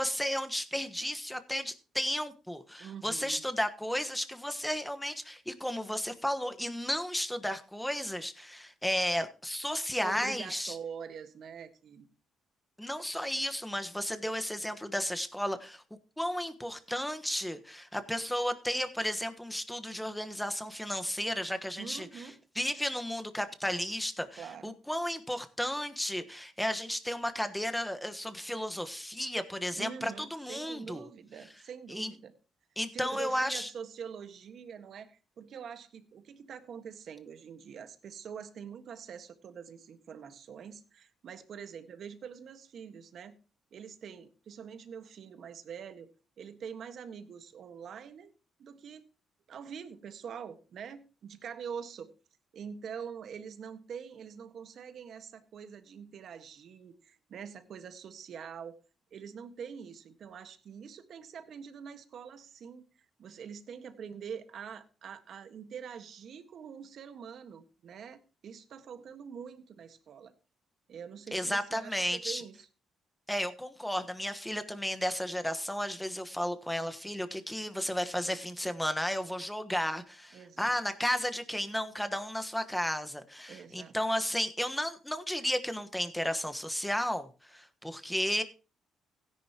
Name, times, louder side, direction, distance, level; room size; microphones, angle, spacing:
voice 1, 0.0-10.7 12.8-15.8 16.2-22.1 22.5-31.1 31.9-32.1 32.8-33.7 71.3-72.4 73.3-88.4, equal, 5° left, 1.3 m, -33 dB
voice 2, 2.8-3.4 10.0-12.1 21.8-22.4 24.4-24.7 29.8-32.3 32.9-43.4 43.7-46.1 46.4-48.3 48.6-49.0 49.5-52.1 52.5-58.8 59.1-70.3 70.9-72.7 80.3-80.8 83.5-84.0, right 7 dB, 65° right, 1.5 m, -45 dB
16.5 x 10.5 x 3.0 m
cardioid pair, 90°, 0 cm